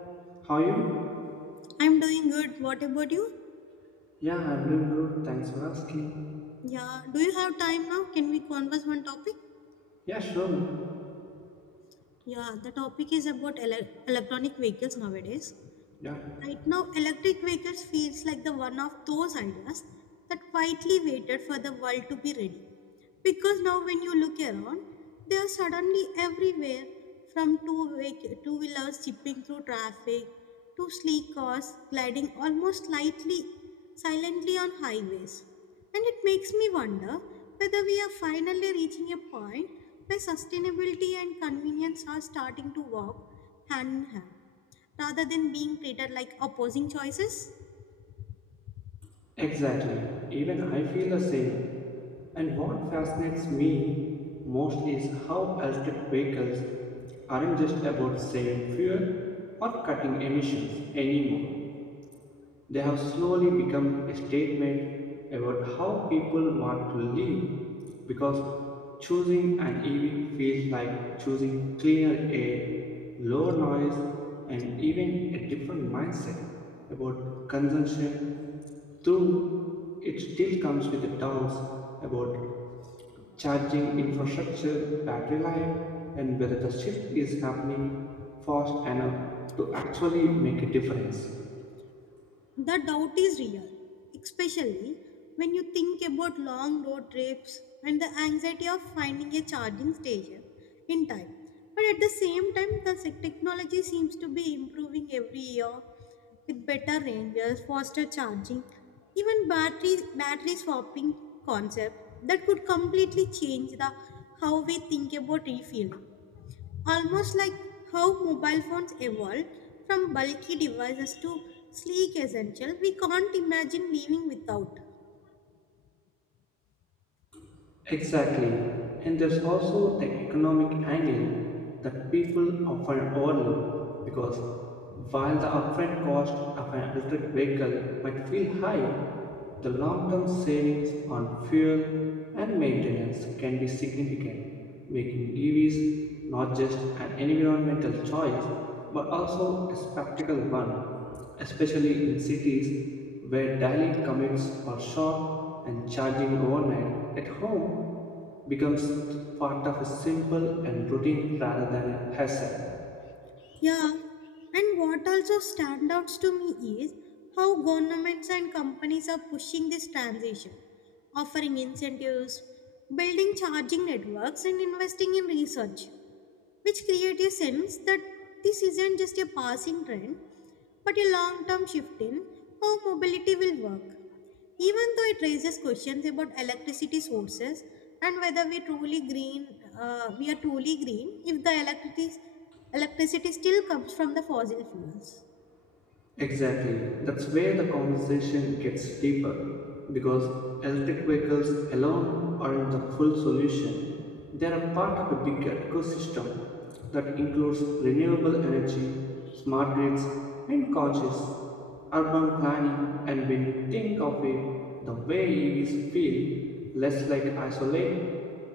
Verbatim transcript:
How are you? I'm doing good. What about you? Yeah, I'm doing good. Thanks for asking. Yeah. Do you have time now? Can we converse one topic? Yeah, sure. Yeah, the topic is about ele- electronic vehicles nowadays. Yeah. Right now, electric vehicles feels like the one of those ideas that quietly waited for the world to be ready. Because now, when you look around, they are suddenly everywhere, from two two wheelers chipping through traffic to sleek cars gliding almost slightly silently on highways. And it makes me wonder whether we are finally reaching a point where sustainability and convenience are starting to walk hand in hand rather than being treated like opposing choices. Exactly. Even I feel the same. And what fascinates me most is how electric vehicles aren't just about saving fuel or cutting emissions anymore. They have slowly become a statement about how people want to live because choosing an E V feels like choosing cleaner air, lower noise, and even a different mindset about consumption. Though it still comes with the doubts about charging infrastructure, battery life, and whether the shift is happening fast enough to actually make a difference. The doubt is real, especially when you think about long road trips and the anxiety of finding a charging station in time. But at the same time, the se- technology seems to be improving every year with better ranges, faster charging, even battery battery swapping concept that could completely change the how we think about refueling. Almost like how mobile phones evolved from bulky devices to sleek essential we can't imagine living without. Exactly. And there's also the economic angle that people often overlook because while the upfront cost of an electric vehicle might feel high, the long term savings on fuel and maintenance can be significant, making E Vs not just an environmental choice but also a spectacle one, especially in cities where daily commutes are short and charging overnight at home becomes part of a simple and routine rather than a hassle. Yeah, and what also stands out to me is how governments and companies are pushing this transition, offering incentives, building charging networks, and investing in research, which create a sense that this isn't just a passing trend but a long term shift in how mobility will work. Even though it raises questions about electricity sources and whether we truly green, uh, we are truly green if the electricity electricity still comes from the fossil fuels. Exactly. That's where the conversation gets deeper because electric vehicles alone aren't the full solution. They are a part of a bigger ecosystem that includes renewable energy, smart grids, and conscious urban planning. And when you think of it, the way E Vs feel less like isolate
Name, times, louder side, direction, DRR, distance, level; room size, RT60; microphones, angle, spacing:
voice 1, 0.4-0.9 4.2-6.3 7.7-7.8 10.1-10.6 16.0-16.2 49.4-51.6 52.3-53.9 54.4-56.6 57.3-59.0 59.6-61.5 62.7-64.8 65.3-67.5 68.1-68.4 69.0-70.9 71.2-72.6 73.2-74.0 74.5-76.4 76.9-77.1 77.5-78.2 79.0-79.4 80.0-81.6 82.0-82.3 83.4-85.7 86.1-87.8 88.5-89.1 89.6-91.3 127.3-127.5 127.8-128.6 129.0-131.3 131.8-133.5 134.0-134.4 135.0-138.9 139.6-141.9 142.3-144.4 144.9-145.8 146.3-148.4 148.9-150.8 151.4-152.7 153.2-155.2 155.6-156.9 157.1-157.7 158.5-158.9 159.4-162.6 196.2-199.4 199.9-200.3 200.6-203.8 204.3-206.3 206.9-209.0 209.4-210.1 210.5-211.3 211.9-214.4 214.8-216.2 216.7-217.9, left 1 dB, 5° left, -7 dB, 5.1 m, -28 dB
voice 2, 1.8-3.3 6.6-9.3 12.3-15.5 16.4-19.8 20.3-22.6 23.2-24.8 25.3-26.9 27.4-30.3 30.8-33.4 34.0-35.4 35.9-37.2 37.6-39.7 40.1-43.1 43.7-44.3 45.0-47.5 92.6-93.7 94.4-95.0 95.4-100.4 100.9-101.3 101.8-105.8 106.5-108.6 109.2-111.2 111.5-111.9 112.2-113.9 114.4-116.0 116.7-117.6 117.9-119.5 119.9-121.4 121.8-124.7 163.6-164.0 164.5-166.9 167.4-170.5 171.1-172.4 172.9-175.9 176.6-178.0 178.4-180.2 180.8-182.3 182.6-183.8 184.6-187.6 188.0-192.2 192.7-195.1, left 12 dB, 40° left, 16 dB, 0.6 m, -29 dB
21.0 x 19.0 x 9.6 m, 2.7 s
cardioid pair, 145°, 31 cm